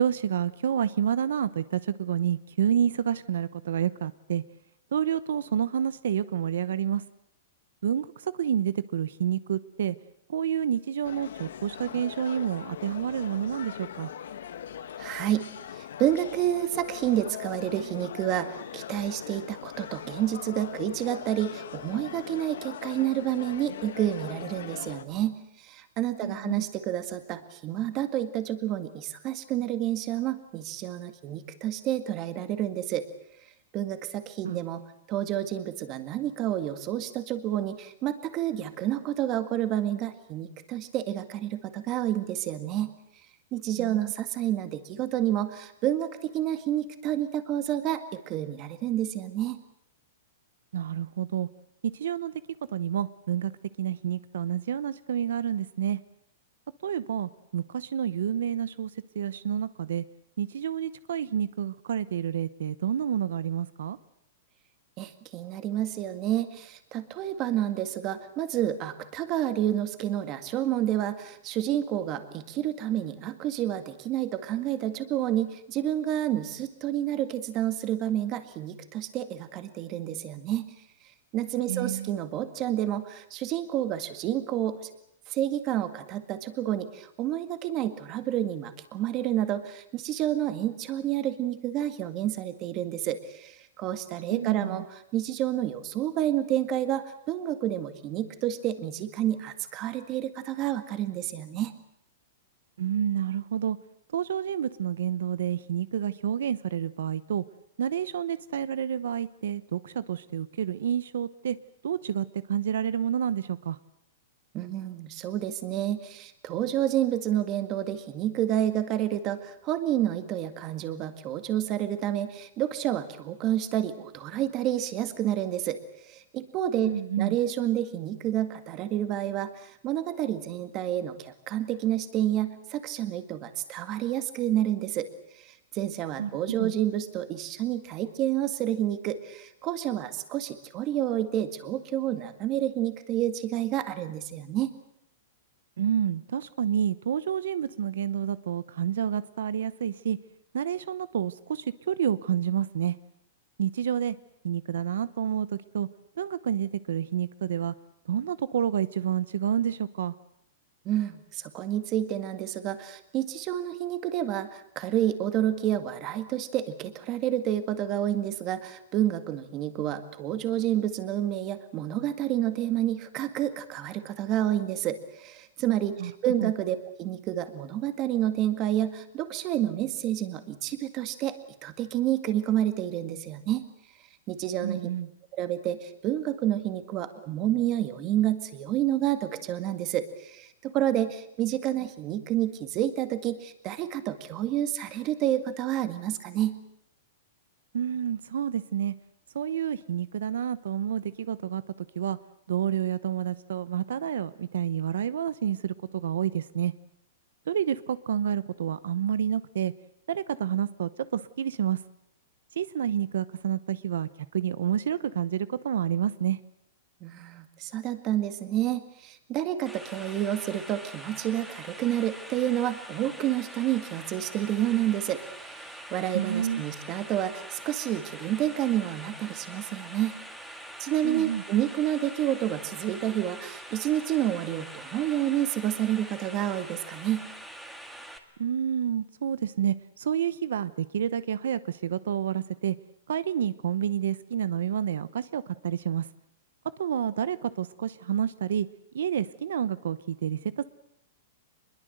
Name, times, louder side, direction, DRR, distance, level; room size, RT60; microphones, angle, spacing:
voice 1, 0.0-4.4 4.9-7.0 7.8-10.0 10.3-14.1 26.2-26.6 34.4-34.6 43.8-44.1 50.7-51.5 51.9-52.3 52.7-53.5 53.8-56.0 56.8-58.9 59.1-60.0 60.4-64.0 81.7-82.1 94.3-94.8 102.8-103.8 104.1-107.4 107.8-111.6 111.8-113.8 126.8-127.4 136.2-136.3 136.6-136.7 145.8-150.2 150.5-153.0 153.6-154.1 154.4-155.5 155.7-155.9 156.2-157.7 158.1-160.1 176.0-176.1 176.4-176.5 184.6-185.1 197.7-198.9 199.3-201.6 201.9-202.2 202.5-206.7 207.5-209.7 210.1-211.8 212.6-214.1 214.3-216.4 226.1-226.6 231.0-231.4 238.4-242.8 243.1-246.1 246.8-248.7 248.9-250.6, right 9 dB, 80° right, 16 dB, 0.9 m, -29 dB
Restaurant sounds, 11.0-25.0, left 9 dB, 80° left, 1.4 m, -41 dB
voice 2, 15.0-15.5 15.8-33.1 33.7-34.8 35.1-42.9 43.5-49.6 65.0-80.7 81.3-84.8 85.3-101.7 114.5-135.1 135.4-144.7 160.9-183.7 184.3-184.8 185.3-196.6 217.0-230.2 230.8-237.3, right 12 dB, 25° right, 10 dB, 1.9 m, -29 dB
sound 1, 219.7-238.2, right 1 dB, 5° right, 1.9 m, -44 dB
25.5 x 22.0 x 8.0 m, 0.75 s
supercardioid pair, 170°, 0 cm